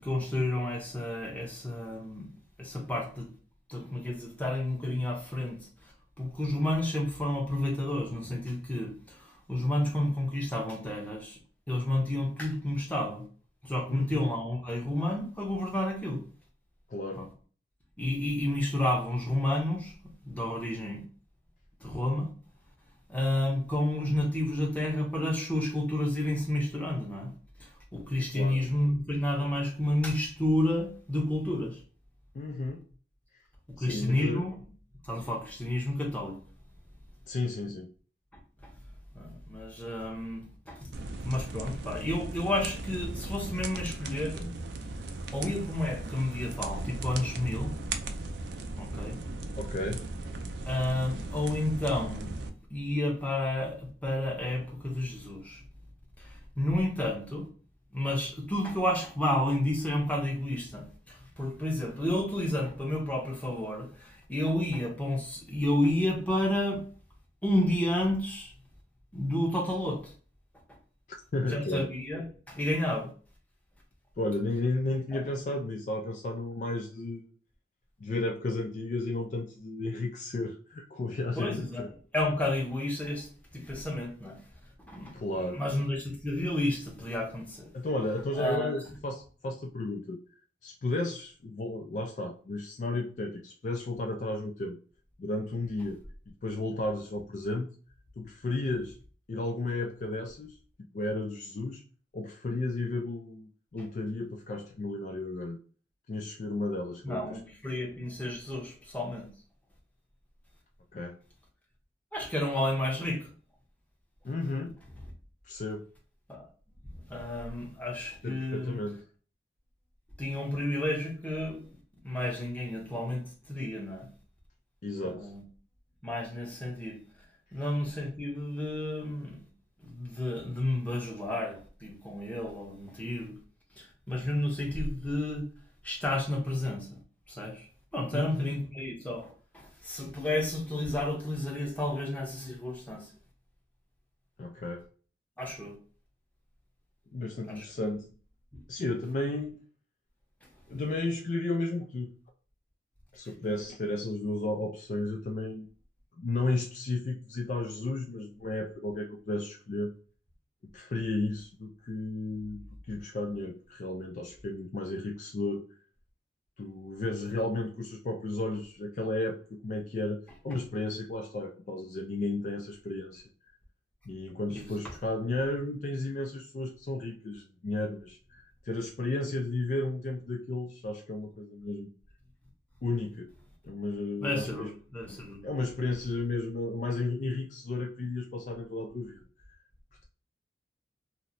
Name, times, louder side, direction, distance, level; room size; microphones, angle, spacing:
voice 1, 0.0-2.3 2.6-3.3 3.7-5.7 6.2-11.4 11.7-13.2 13.6-16.2 17.2-17.3 18.0-20.0 20.2-21.0 21.8-22.3 23.1-27.3 27.6-31.8 33.8-34.7 35.0-36.4 38.6-38.7 39.1-40.9 41.2-44.5 45.3-47.7 48.8-49.2 50.6-52.4 52.7-55.6 56.2-57.5 57.9-66.8 67.4-68.5 69.1-70.1 71.5-73.1 75.1-75.2 81.3-81.8 82.1-83.3 83.5-84.4 84.9-85.2 85.5-87.7 88.3-88.7 107.0-109.3 112.1-113.3 116.3-116.5 117.1-118.8 120.2-121.6 122.0-124.1 125.1-125.4 126.0-127.0 127.5-129.4 129.8-133.3 133.8-135.5 135.8-137.0 137.3-137.7 137.9-143.1 145.4-145.8 147.5-147.6 153.4-153.6 174.5-174.7 184.2-185.5, left 1 dB, 10° left, 0.8 m, -31 dB
voice 2, 13.9-14.2 16.9-17.2 28.3-28.6 32.3-32.8 33.8-34.4 37.3-37.9 49.6-50.0 71.3-71.9 74.2-77.3 78.0-81.9 85.1-85.6 87.7-90.2 90.6-94.8 95.2-97.7 98.2-99.0 99.3-100.6 100.9-101.8 102.1-105.6 106.1-107.4 110.9-111.2 114.2-114.8 115.4-115.9 118.2-119.0 124.8-125.3 138.1-138.5 144.4-144.9 147.1-148.1 148.7-149.6 150.7-152.1 153.1-155.7 156.2-159.9 160.7-165.6 166.6-170.2 170.4-173.2 174.1-181.9 182.8-183.3 183.6-184.7 185.4-189.2, left 2 dB, 45° left, 0.3 m, -33 dB
sound 1, 40.9-52.5, right 2 dB, 75° right, 0.4 m, -37 dB
2.8 x 2.1 x 3.8 m
head